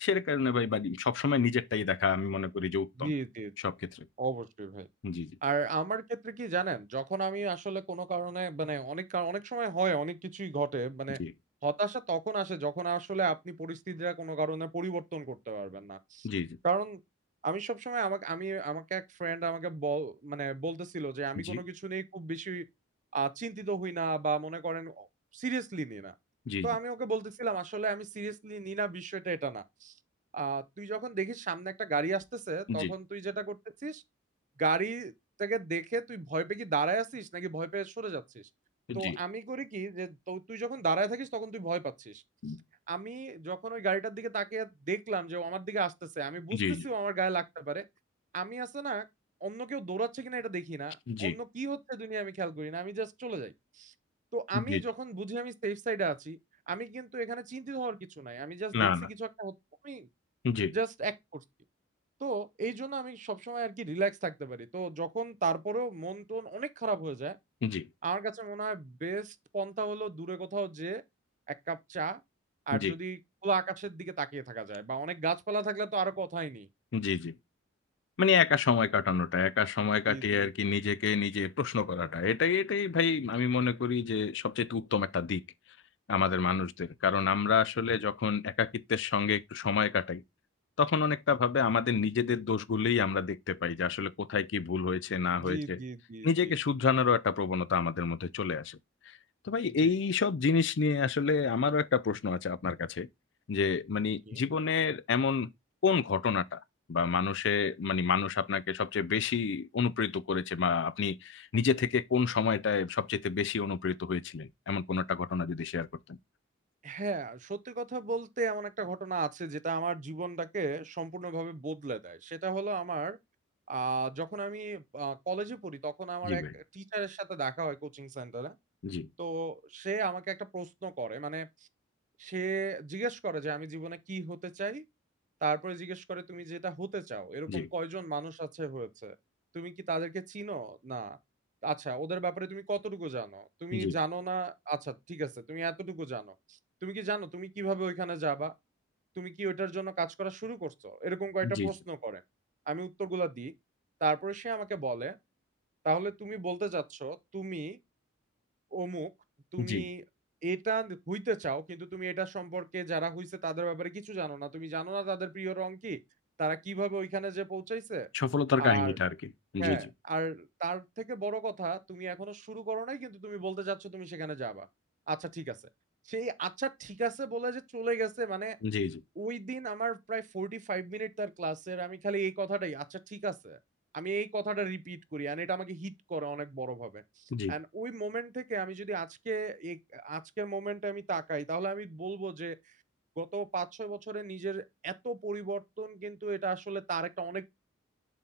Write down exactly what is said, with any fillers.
সের কারণে ভাই বাডি সবসময় নিজেরটাই দেখা আমি মনে করি যে উত্তম। জি, জি, জি। সব ক্ষেত্রে। অবশ্যই ভাই। জি, জি। আর আমার ক্ষেত্রে কি জানেন? যখন আমি আসলে কোন কারণে মানে অনেক কা অনেক সময় হয় অনেক কিছুই ঘটে। মানে জি। হতাশা তখন আসে যখন আসলে আপনি পরিস্থিতিটা কোন কারণে পরিবর্তন করতে পারবেন না। জি, জি। কারণ আমি সবসময় আমাকে আমি আমাকে এক ফ্রেন্ড আমাকে বল মানে বলতেছিল যে আমি কোন জি। কিছু নিয়ে খুব বেশি আ চিন্তিত হই না বা মনে করেন অ সিরিয়াসলি নিই না। জি, তো জি। আমি ওকে বলতেছিলাম আসলে আমি সিরিয়াসলি নিই না বিষয়টা এটা না। আ তুই যখন দেখিস সামনে একটা গাড়ি আসতেছে জি। তখন তুই যেটা করতেছিস গাড়িটাকে দেখে তুই ভয় পেয়ে কি দাঁড়ায় আছিস নাকি ভয় পেয়ে সরে যাচ্ছিস? তো জি। আমি করি কি যে তো তুই যখন দাঁড়ায় থাকিস তখন তুই ভয় পাচ্ছিস। আমি যখন ওই গাড়িটার দিকে তাকিয়ে দেখলাম যে ও আমার দিকে আসতেছে, আমি জি, জি। বুঝতেছি ও আমার গায়ে লাগতে পারে। আমি আছে না অন্য কেউ দৌড়াচ্ছে কিনা এটা দেখি না। জি। অন্য কি হচ্ছে দুনিয়ায় আমি খেয়াল করি না। আমি জাস্ট চলে যাই। তো আমি জি, জি। যখন বুঝি আমি সেফ সাইড এ আছি, আমি কিন্তু এখানে চিন্তিত হওয়ার কিছু নাই। আমি জাস্ট না, দেখছি না। কিছু একটা হচ্ছে আমি জি। জাস্ট অ্যাক্ট করছি। তো এইজন্য আমি সবসময় আরকি রিল্যাক্স থাকতে পারি। তো যখন তারপরেও মন-টন অনেক খারাপ হয়ে যায়, জি। আমার কাছে মনে হয় বেস্ট পন্থা হলো দূরে কোথাও যেয়ে এক কাপ চা আর জি। যদি খোলা আকাশের দিকে তাকিয়ে থাকা যায় বা অনেক গাছপালা থাকলে তো আরো কথাই নেই। জি, জি। মানে একা সময় কাটানোটা, একা সময় জি, কাটিয়ে জি। আরকি নিজেকে নিজে প্রশ্ন করাটা। এটাই, এটাই ভাই আমি মনে করি যে সবচাইতে উত্তম একটা দিক আমাদের মানুষদের। কারণ আমরা আসলে যখন একাকিত্বের সঙ্গে একটু সময় কাটাই, তখন অনেকটা ভাবে আমাদের নিজেদের দোষগুলোই আমরা দেখতে পাই যে আসলে কোথায় কি ভুল হয়েছে না জি, হয়েছে। জি, জি, জি। নিজেকে শুধরানোরও একটা প্রবণতা আমাদের মধ্যে চলে আসে। তো ভাই জি, এইসব জিনিস নিয়ে আসলে আমারও একটা প্রশ্ন আছে আপনার কাছে। যে মানি জি। জীবনের এমন কোন ঘটনাটা বা মানুষে মানি মানুষ আপনাকে সবচেয়ে বেশি অনুপ্রেরিত করেছে বা আপনি নিজে থেকে কোন সময়টায় সবচাইতে বেশি অনুপ্রেরিত হয়েছিলেন? এমন কোন একটা ঘটনা যদি শেয়ার করতেন। হ্যাঁ, সত্যি কথা বলতে এমন একটা ঘটনা আছে যেটা আমার জীবনটাকে সম্পূর্ণভাবে বদলে দেয়। সেটা হলো আমার আ যখন আমি আ কলেজে পড়ি তখন আমার জি এক ভাই। টিচারের সাথে দেখা হয় কোচিং সেন্টারে। জি, তো সে আমাকে একটা প্রশ্ন করে মানে সে জিজ্ঞেস করে যে আমি জীবনে কি হতে চাই? তারপরে জিজ্ঞেস করে তুমি যেটা হতে চাও জি, এরকম কয়জন মানুষ আছে হয়েছে? তুমি কি তাদেরকে চিনো? না। আচ্ছা ওদের ব্যাপারে তুমি কতটুকু জানো? তুমি জি, জানো না আচ্ছা ঠিক আছে তুমি এতটুকু জানো। তুমি কি জানো তুমি কিভাবে ওইখানে যাবা? তুমি কি ওইটার জন্য কাজ করা শুরু করছো? এরকম কয়েকটা জি, জি, প্রশ্ন করে। আমি উত্তরগুলা দিই। তারপরে সে আমাকে বলে, "তাহলে তুমি বলতে চাচ্ছ তুমি অমুক, জি, তুমি এটা হইতে চাও কিন্তু তুমি এটা সম্পর্কে যারা হইছে তাদের ব্যাপারে কিছু জানো না। তুমি জানো না তাদের প্রিয় রং কি? তারা কিভাবে ওইখানে যেয়ে পৌঁছাইছে? সফলতার আর কাহিনীটা আরকি। জি, হ্যাঁ, জি, আর তার থেকে বড় কথা তুমি এখনো শুরু করো নাই কিন্তু তুমি বলতে চাচ্ছ তুমি সেখানে যাবা। আচ্ছা ঠিক আছে।" সেই আচ্ছা ঠিক আছে বলে যে চলে গেছে মানে জি, জি, ঐদিন আমার প্রায় পঁয়তাল্লিশ মিনিট তার ক্লাসের আমি খালি এই কথাটাই, "আচ্ছা ঠিক আছে।" আমি এই কথাটা রিপিট করি অ্যান্ড এটা আমাকে হিট করে অনেক বড়ভাবে। জি, অ্যান্ড ওই মোমেন্ট থেকে আমি যদি আজকে এক আজকের মোমেন্টে আমি তাকাই তাহলে আমি বলব যে গত পাঁচ ছয় বছরে নিজের এত পরিবর্তন কিন্তু এটা আসলে তার একটা অনেক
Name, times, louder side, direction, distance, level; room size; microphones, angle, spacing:
voice 1, 0.0-3.1 3.6-4.1 5.0-5.3 11.2-11.3 16.2-16.6 21.4-21.6 26.5-26.7 32.7-32.9 38.9-39.2 42.4-42.6 46.5-46.9 51.1-51.4 54.5-54.8 58.7-59.1 60.4-60.8 67.6-67.9 72.7-72.9 76.9-77.4 78.2-85.4 86.1-90.2 90.8-95.8 96.2-98.8 99.4-103.1 103.5-105.5 105.8-106.6 106.9-116.2 126.2-126.5 128.8-129.1 137.5-137.7 143.7-143.9 151.4-151.7 159.6-159.9 168.1-169.1 169.5-169.9 178.6-179.0 187.3-187.5, left 6 dB, 65° left, 0.4 m, -29 dB
voice 2, 3.0-3.5 4.2-4.9 5.4-11.2 11.6-16.3 16.6-17.0 17.4-22.6 23.1-25.1 25.3-26.1 26.6-29.9 30.3-34.0 34.6-35.1 35.4-38.5 38.9-42.2 42.9-47.8 48.3-49.1 49.4-53.9 54.3-56.4 56.7-59.5 59.8-60.1 60.7-61.4 62.2-67.4 68.0-71.0 71.5-72.2 72.7-76.7 80.1-80.8 95.4-96.6 99.8-99.9 104.3-104.4 116.8-123.2 123.7-128.5 129.2-131.5 132.2-134.8 135.4-139.1 139.5-141.2 141.6-146.3 146.8-148.5 149.2-152.2 152.7-153.5 154.0-155.2 155.8-157.8 158.7-159.1 159.5-160.0 160.4-166.0 166.4-168.1 168.6-169.0 169.6-174.7 175.1-175.6 176.1-178.6 179.2-183.6 183.9-187.0 187.5-192.6 193.2-197.4, right 4 dB, 40° right, 0.6 m, -34 dB
7.4 x 4.0 x 4.2 m
head